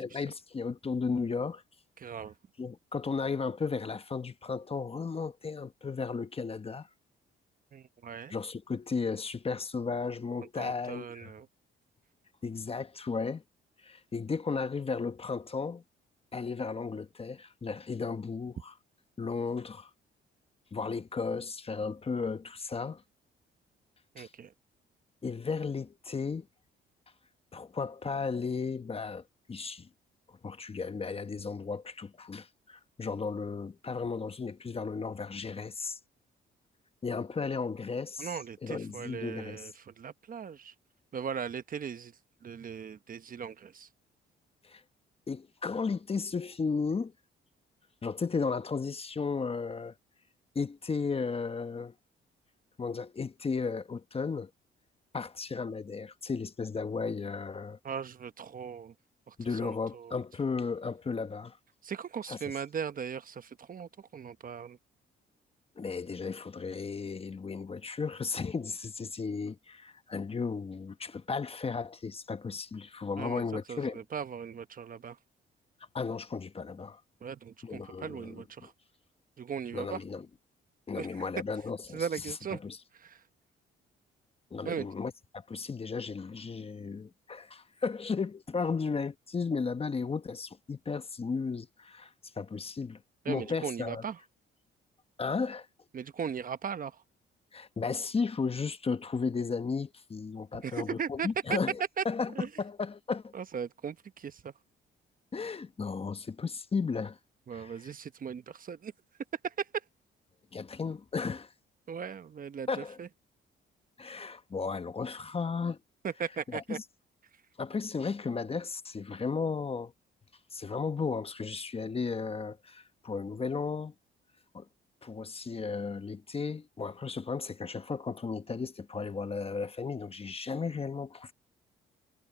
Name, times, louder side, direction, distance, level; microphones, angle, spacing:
voice 1, 0.0-1.6 2.6-6.9 8.3-11.3 12.4-13.4 13.8-15.8 16.3-18.7 19.2-19.9 20.7-23.0 24.2-24.3 25.2-26.5 27.5-29.9 30.3-36.0 37.0-38.3 38.6-39.7 44.6-44.8 45.3-47.1 48.0-49.9 50.5-51.9 52.8-54.5 55.1-57.8 59.4-61.6 62.3-62.4 65.8-74.0 75.9-77.0 77.6-78.7 79.7-80.3 80.9-82.0 82.6-82.8 84.5-93.0 93.3-94.0 95.2-95.7 97.5-103.3 105.3-107.2 107.5-107.7 110.5-111.5 112.7-113.0 114.0-115.8 116.5-116.8 117.6-119.9 120.5-123.9 124.5-124.7 125.0-131.3, left 5 dB, 30° left, 1.1 m, -34 dB
voice 2, 2.0-2.3 7.7-8.3 10.6-11.5 24.1-24.5 38.2-40.7 41.1-43.9 57.8-58.9 59.3-60.2 61.8-64.8 73.2-75.2 77.2-78.7 79.4-80.0 80.9-81.3 81.9-82.6 82.9-83.2 84.6-84.9 93.2-94.2 95.9-97.0 100.6-101.3 102.0-102.1 102.3-102.5 103.3-104.5 107.5-108.9 109.4-109.8 111.9-113.1 116.0-116.8, right 7 dB, 45° right, 1.1 m, -38 dB
cardioid pair, 90°, 20 cm